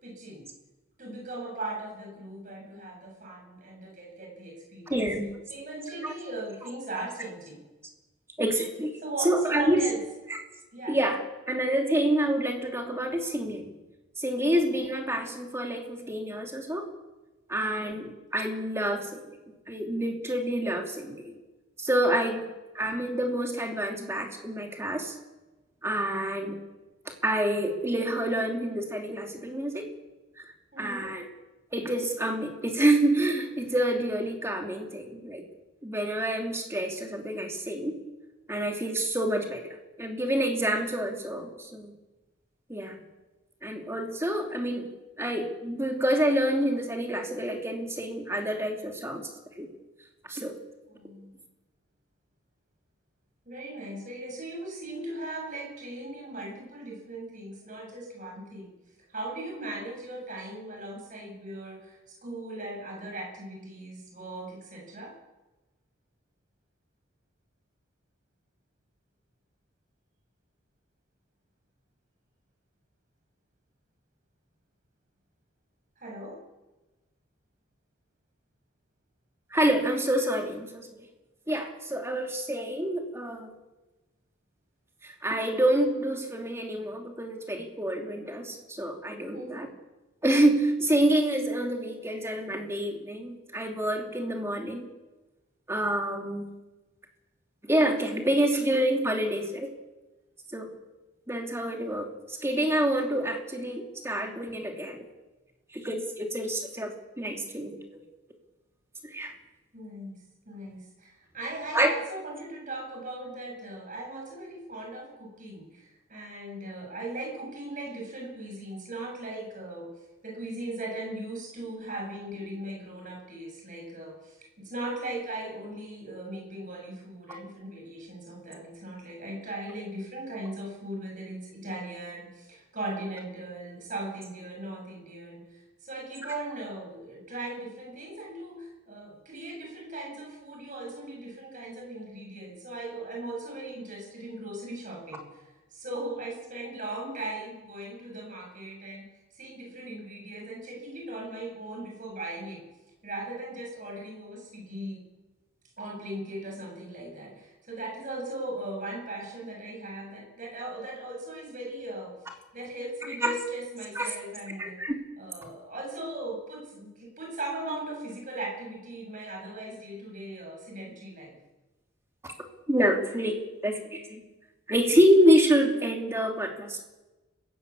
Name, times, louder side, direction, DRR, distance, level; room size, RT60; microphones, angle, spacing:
voice 1, 0.0-0.5 1.0-5.1 5.5-7.7 9.0-10.0 10.7-11.0 14.5-14.6 17.6-17.9 30.7-31.1 50.9-51.4 53.5-58.7 59.1-65.1 76.0-76.4 89.3-89.7 109.7-119.9 120.2-149.1 149.3-152.6 153.0-155.1 155.8-162.1 162.5-164.8 165.2-171.4, right 2 dB, 40° right, 0 dB, 7.3 m, -38 dB
voice 2, 4.9-5.3 6.0-6.1 8.4-8.9 9.2-9.9 10.3-10.4 10.9-11.2 11.5-13.7 14.2-16.9 17.5-19.2 19.7-21.3 21.8-22.4 22.7-25.1 25.8-26.6 27.0-29.9 30.4-30.5 30.8-31.3 31.7-35.4 35.8-38.0 38.5-41.9 42.7-43.0 43.6-44.9 45.2-49.3 49.6-49.7 50.3-50.6 79.5-80.9 81.5-83.5 85.0-89.7 90.2-94.8 95.7-96.5 97.6-99.7 100.5-100.7 101.3-105.0 105.7-107.8 109.0-109.3 111.7-111.9 163.2-163.4 163.9-164.1 164.6-165.0 172.7-174.2 174.7-176.8, right 1 dB, 15° right, 2 dB, 2.8 m, -27 dB
30.0 x 16.5 x 7.1 m, 1.1 s
head